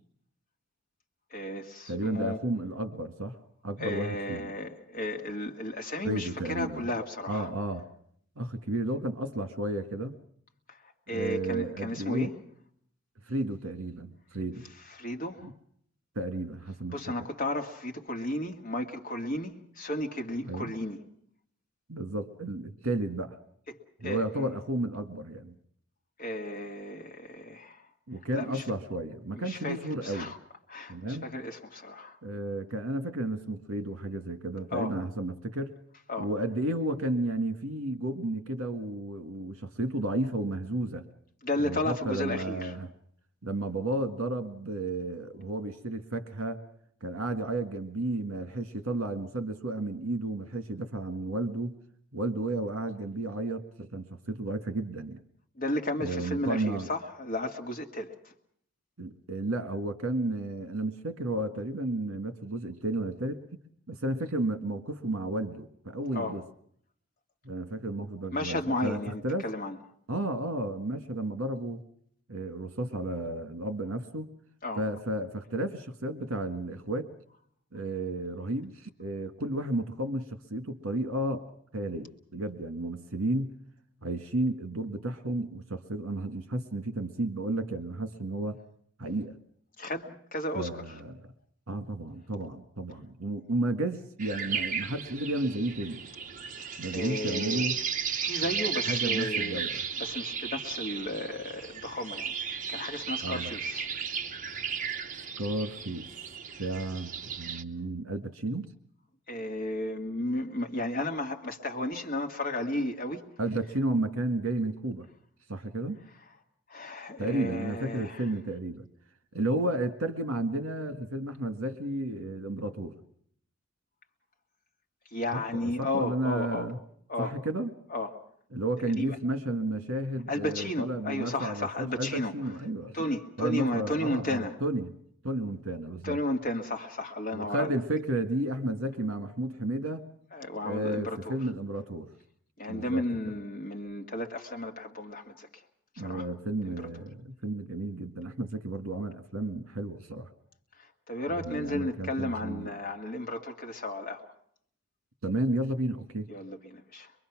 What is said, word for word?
تقريبا ده اسمه اخوهم الاكبر، صح؟ اكبر واحد فيهم. آه آه ال- الاسامي مش سيد فاكرها تقريبا. كلها اه بصراحة. اه اخ كبير اللي هو كان اصلع شويه كده. آه كان آه كان قد اسمه ايه؟ ايه؟ فريدو تقريبا، فريدو. فريدو. تقريبا حسب ما بص انا افتكر. كنت اعرف فيتو كورليني، مايكل كورليني، سوني كيرلي- ايوه كورليني. بالظبط، ال- التالت بقى ات- اللي هو آه يعتبر م- اخوهم الاكبر يعني. آه وكان لا مش اصلع شويه، ما مش كانش ليه فاكر شهور قوي. بصراحة. مش تمام. فاكر اسمه بصراحة. آه كان انا فاكر ان اسمه فريدو حاجه زي كده تقريبا على اه حسب ما افتكر. اه وقد ايه هو كان يعني في جبن كده و- وشخصيته ضعيفه ومهزوزه. ده اللي يعني طلع في حتى الجزء الأخير. لما لما باباه اتضرب آه، وهو بيشتري الفاكهه، كان قاعد يعيط جنبيه، ما لحقش يطلع المسدس، وقع من ايده وما لحقش يدافع عن والده. والده وقع وقعد جنبيه يعيط، فكان شخصيته ضعيفه جدا يعني. ده اللي كمل في آه، الفيلم الأخير مقارنه. صح؟ اللي قعد في الجزء التالت. لا هو كان، انا مش فاكر هو تقريبا مات في الجزء الثاني ولا الثالث. بس انا فاكر م- موقفه مع والده في اول اه جزء. انا فاكر الموقف ده كويس، مشهد ف- معين يعني فاختلاف. بتتكلم عنه. اه اه مشهد لما ضربوا آه، رصاص على الاب نفسه. ف- اه ف- فاختلاف الشخصيات بتاع الاخوات آه، رهيب. آه، كل واحد متقمص شخصيته بطريقه خياليه بجد، يعني الممثلين عايشين الدور بتاعهم وشخصيته. انا مش حاسس ان في تمثيل، بقول لك يعني انا حاسس ان هو حقيقه. خد كذا ف أوسكار. اه طبعا طبعا طبعا، و- وما جاش يعني، ما ما حدش قدر يعمل زيه تاني. ما قدروش آه يعملوا في زيه بس حاجه بنفس آه الجوده. بس مش بنفس ال- آه، الضخامة يعني. كان حاجة اسمها اه لا، سكارفيس. سكار فيس بتاع مين؟ الباتشينو. آه م- م- يعني أنا ما ما استهونيش إن أنا أتفرج عليه قوي. الباتشينو لما كان جاي من كوبا، صح كده؟ تقريبا انا فاكر آه الفيلم تقريبا، اللي هو اترجم عندنا في فيلم احمد زكي آه، الامبراطور. صح يعني صح ولا اه اه انا؟ اه صح اه كده. اه اللي هو كان جه تقريبا. في مشهد من المشاهد آه، الباتشينو طالع ايوه بنفسه صح على صح الرصاص، الباتشينو. الباتشينو ايوه. توني طالع بنفسه توني على- توني اه اه مونتانا. توني. توني مونتانا توني بالظبط. مونتانا صح صح الله ينور وخد عليك. الفكره دي احمد زكي مع محمود حميده آه، وعمل آه، في الامبراطور. فيلم الامبراطور. يعني ده من بالظبط كده. من ثلاث افلام انا بحبهم لاحمد زكي بصراحه. آه، فيلم الامبراطور. آه، فيلم جميل جدا. احمد زكي برضو عمل افلام حلوه بصراحه. طب ايه رايك يعني ننزل عمل كام فيلم نتكلم عن حلوين. عن الامبراطور كده سوا على القهوه؟ تمام، يلا بينا، اوكي. يلا بينا يا باشا.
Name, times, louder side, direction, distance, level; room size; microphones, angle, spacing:
voice 1, 1.3-2.4 3.8-7.5 10.7-10.8 11.1-12.3 14.9-15.5 16.9-21.0 23.7-24.5 26.2-27.9 28.3-28.6 29.4-30.4 30.7-32.2 34.7-34.9 36.1-36.3 41.4-42.7 55.6-58.3 66.1-66.4 68.3-69.8 74.6-74.8 89.8-90.8 96.6-97.6 98.2-99.6 100.0-103.9 109.3-113.2 116.7-118.2 125.1-126.7 127.1-127.3 127.9-128.1 129.0-129.2 130.3-132.3 132.9-134.5 136.0-137.7 140.3-141.4 142.6-145.5 146.0-146.3 146.7-146.8 150.8-154.3 156.3-157.1, left 1 dB, 40° left, 2.1 m, -34 dB
voice 2, 1.9-4.5 6.0-6.9 7.3-7.9 8.4-10.2 11.1-12.3 13.3-14.7 15.4-15.5 16.2-17.1 20.4-20.8 21.9-23.4 24.0-25.6 28.1-30.3 30.9-31.2 32.2-35.8 36.2-41.0 41.6-42.9 43.4-46.6 47.0-51.7 52.1-55.2 56.0-56.9 59.0-63.4 63.9-66.4 67.4-69.5 70.1-71.8 72.3-74.3 74.8-77.1 77.7-83.5 84.0-88.6 89.0-89.4 90.6-91.3 91.7-96.1 96.8-97.8 98.4-98.6 98.9-99.8 103.2-103.5 105.4-106.1 106.6-108.7 113.4-115.1 115.5-116.0 117.2-118.9 119.3-123.0 125.3-126.8 127.2-127.7 128.5-133.0 133.4-135.0 135.2-136.2 137.3-140.1 140.6-142.1 142.7-143.0 146.0-150.3 151.3-152.7 155.2-156.3, right 1 dB, 65° right, 1.8 m, -32 dB
sound 1, 94.2-107.6, right 7 dB, 35° right, 0.9 m, -35 dB
24.0 x 23.0 x 6.0 m
head